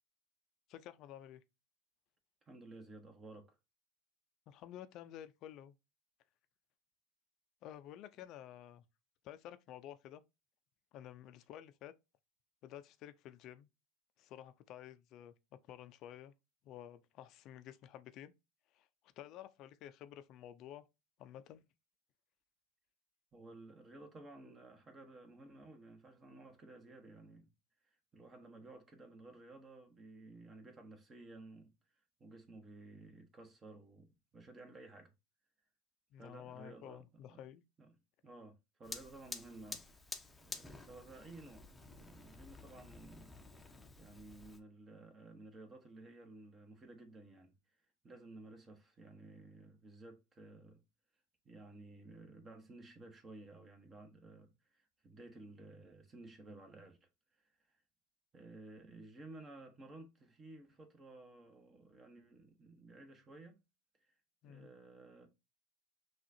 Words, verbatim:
ازيك يا احمد، عامل ايه؟ الحمد لله يا زياد، اخبارك؟ الحمد لله، تمام زي الفل اهو. أه بقول لك إيه، انا كنت عايز اسالك في موضوع كده. انا من الاسبوع اللي فات بدات اشترك في الجيم. الصراحه كنت عايز آه، اتمرن شويه واحسن من جسمي حبتين. كنت عايز اعرف لو ليك اي خبره في الموضوع عامه. هو ال- الرياضه طبعا حاجه مهمه قوي، ما ينفعش نقعد كده يا زياد يعني. الواحد لما بيقعد كده من غير رياضه بي يعني بيتعب نفسيا، وجسمه بيتكسر ومش قادر يعمل اي حاجه. انا فلا معاك، الرياضه اه ده حقيقي. اه آه، فالرياضه طبعا مهمه، سواء بقى اي نوع. الجيم طبعا يعني من ال- من الرياضات اللي هي المفيده جدا يعني. لازم نمارسها في يعني بالذات يعني بعد سن الشباب شوية، أو يعني بعد آه، في بداية ال- سن الشباب على الأقل. آه، الجيم أنا اتمرنت فيه فترة يعني بعيدة شوية. مم. آه،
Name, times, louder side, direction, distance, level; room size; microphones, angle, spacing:
voice 1, 0.7-1.4 4.5-5.7 7.6-8.8 9.2-10.2 10.9-11.9 12.6-13.7 14.2-15.3 15.7-16.3 16.6-18.3 18.7-18.9 19.2-20.8 21.2-21.6 36.1-37.6 64.4-64.7, left 11 dB, 50° left, 0.5 m, -51 dB
voice 2, 2.4-3.6 23.3-27.5 27.8-31.7 32.2-35.1 36.2-37.0 37.3-37.4 37.8-37.9 38.2-39.8 40.4-43.3 44.0-47.6 48.0-50.8 51.4-57.5 58.3-63.6 64.0-64.1 64.4-65.3, right 2 dB, 30° right, 1.1 m, -55 dB
Fire, 38.8-44.6, left 3 dB, 10° left, 0.7 m, -50 dB
6.1 x 2.5 x 2.7 m
hypercardioid pair, 90°, 0 cm